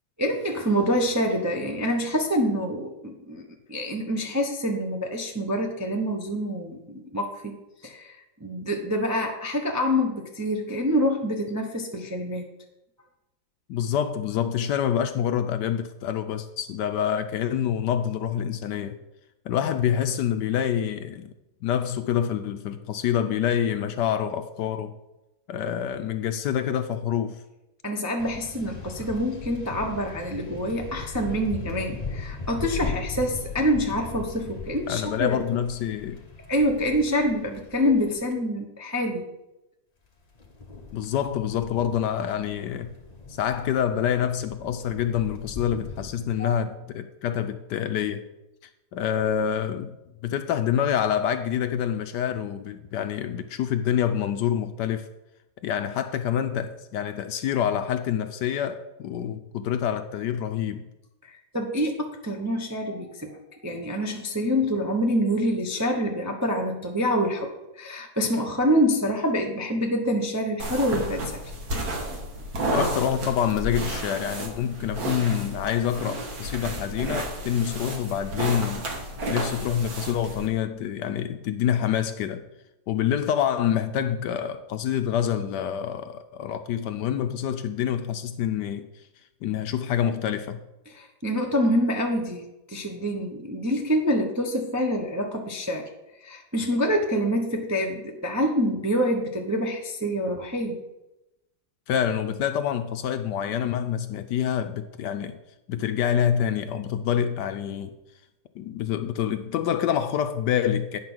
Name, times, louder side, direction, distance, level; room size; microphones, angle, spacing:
voice 1, 0.2-7.6 7.8-12.4 27.8-35.4 36.5-39.3 46.4-46.6 61.2-71.4 90.9-95.9 96.2-100.8, equal, 20° right, 0.5 m, -26 dB
voice 2, 13.7-19.0 19.4-21.3 21.6-24.9 25.5-27.4 34.9-36.2 40.9-42.9 43.3-48.2 48.9-49.9 50.2-55.1 55.6-60.9 72.7-78.9 79.3-82.4 82.9-88.9 89.4-90.6 101.9-105.4 105.7-107.9 108.5-111.0, left 9 dB, 70° left, 1.1 m, -26 dB
sound 1, 28.2-38.3 40.1-46.2, left 4 dB, 30° left, 0.9 m, -39 dB
sound 2, 70.6-80.5, right 1 dB, 50° right, 1.9 m, -32 dB
9.6 x 5.5 x 6.1 m
omnidirectional pair, 2.1 m